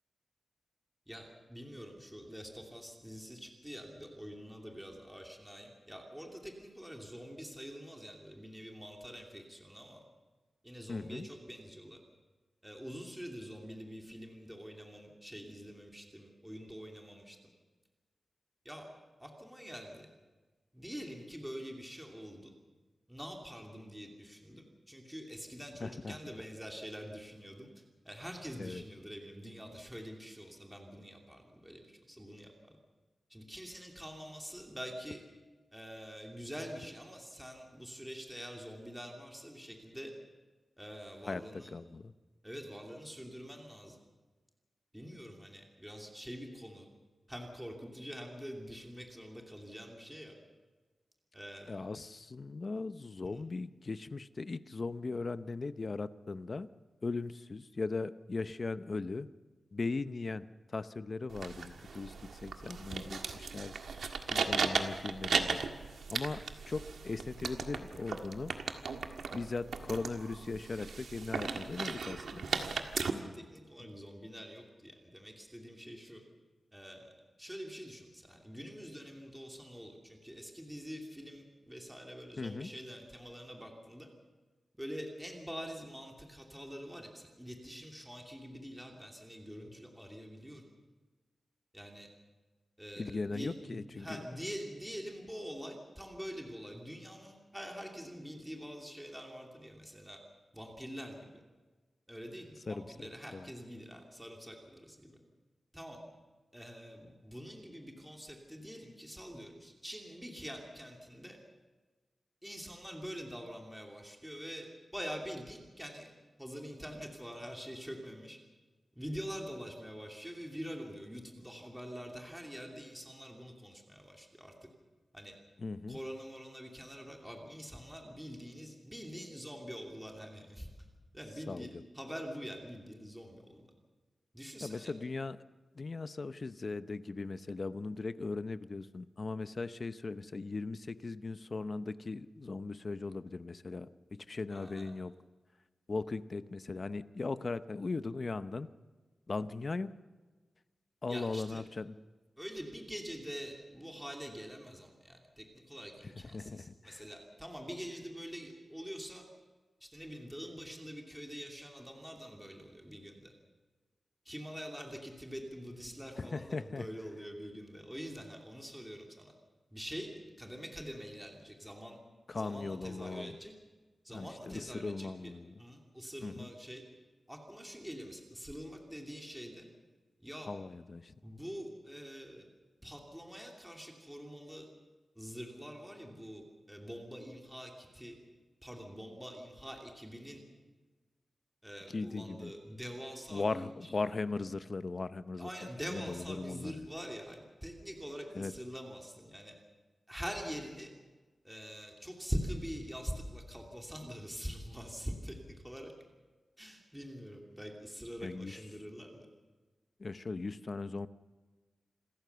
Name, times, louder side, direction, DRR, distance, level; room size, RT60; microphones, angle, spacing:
voice 1, 1.1-10.0 10.6-12.0 12.6-17.4 18.6-18.9 19.2-20.1 20.7-22.5 23.1-32.8 33.3-35.2 35.7-40.1 40.8-41.7 42.4-44.0 44.9-46.9 47.3-50.4 51.3-51.8 53.2-53.4 73.1-76.2 76.7-77.1 77.4-84.1 84.8-90.7 91.7-92.1 92.8-100.2 100.5-101.4 102.1-105.2 105.7-106.0 106.5-111.4 112.4-116.1 116.4-118.4 118.9-124.5 125.1-125.4 125.9-130.7 131.1-133.7 134.3-134.9 144.5-144.9 151.1-151.6 152.4-159.2 159.8-163.3 164.2-169.3 169.7-172.0 172.3-173.5 174.0-175.3 175.6-176.8 177.3-179.6 180.2-180.5 181.2-182.5 182.8-184.7 185.1-188.2 188.6-190.4 191.6-193.9 195.4-199.6 200.1-200.9 201.4-205.9 206.6-209.3, equal, 5° right, 1 dB, 2.8 m, -45 dB
voice 2, 10.9-11.3 25.8-26.2 28.6-28.8 41.3-42.1 51.7-56.7 57.0-59.3 59.7-68.5 69.3-72.4 73.8-73.9 82.4-82.7 93.0-94.3 102.7-103.5 125.6-126.0 131.5-131.8 134.6-135.4 135.7-145.1 145.9-148.7 149.3-149.9 151.0-152.0 156.3-157.0 166.2-166.9 172.3-173.4 174.1-175.5 176.2-176.5 180.5-181.1 191.9-192.5 193.3-195.5 195.9-196.9 198.3-198.5 208.2-208.6 210.0-211.1, left 3 dB, 40° left, 13 dB, 0.7 m, -39 dB
sound 1, 61.3-73.1, right 5 dB, 85° right, 1.7 m, -36 dB
27.5 x 14.5 x 6.9 m, 1.3 s
wide cardioid pair, 140°, 0 cm